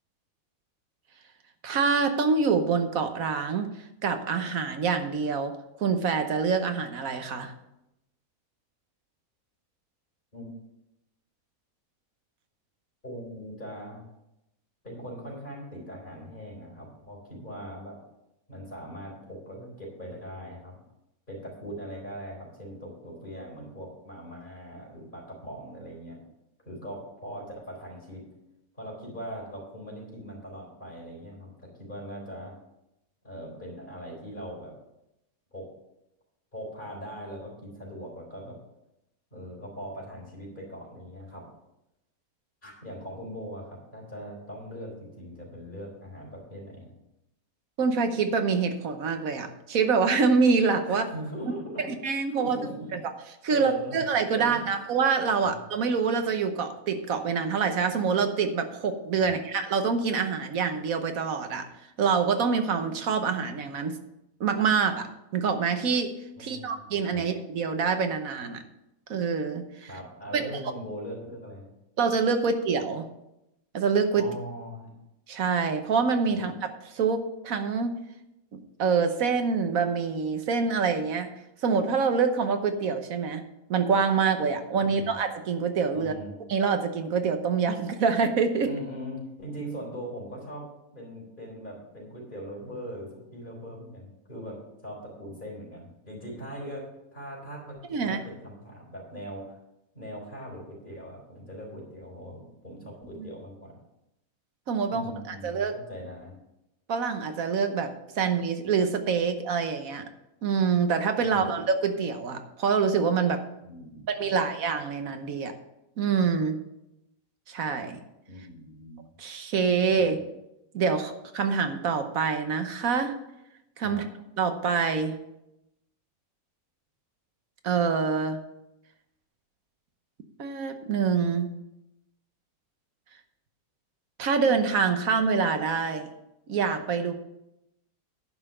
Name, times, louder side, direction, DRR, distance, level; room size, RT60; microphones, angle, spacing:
voice 1, 1.6-5.5 5.8-7.5 47.8-51.1 51.8-52.6 52.9-53.0 53.4-61.7 62.0-64.0 64.4-66.1 66.4-68.6 69.1-69.9 70.3-70.4 72.0-73.1 73.7-74.3 75.3-78.0 78.5-81.3 81.6-83.4 83.7-86.1 86.5-88.7 97.9-98.2 103.2-103.3 104.7-105.7 106.9-110.1 110.4-113.4 114.1-115.5 116.0-116.6 117.5-118.0 119.2-120.2 120.7-123.2 123.8-124.0 124.4-125.2 127.6-128.4 130.4-131.5 134.2-136.1 136.5-137.1, right 5 dB, 70° right, 7 dB, 1.4 m, -26 dB
voice 2, 13.0-14.0 14.8-18.0 18.5-20.8 21.3-26.2 26.7-28.2 28.7-32.5 33.2-34.7 35.5-35.7 36.5-38.6 39.3-41.5 42.6-46.9 50.9-51.8 52.4-52.9 53.5-54.0 54.3-54.8 55.4-55.6 59.2-59.3 66.4-67.2 69.8-71.7 74.1-74.9 76.3-76.4 84.8-85.1 85.9-86.4 88.6-90.6 90.9-99.6 99.9-103.8 104.9-106.4 111.2-111.6 113.6-114.4 118.3-119.0 119.9-120.2 123.8-124.0, equal, 35° left, -3 dB, 4.1 m, -40 dB
11.0 x 5.6 x 6.7 m, 0.88 s
omnidirectional pair, 1.5 m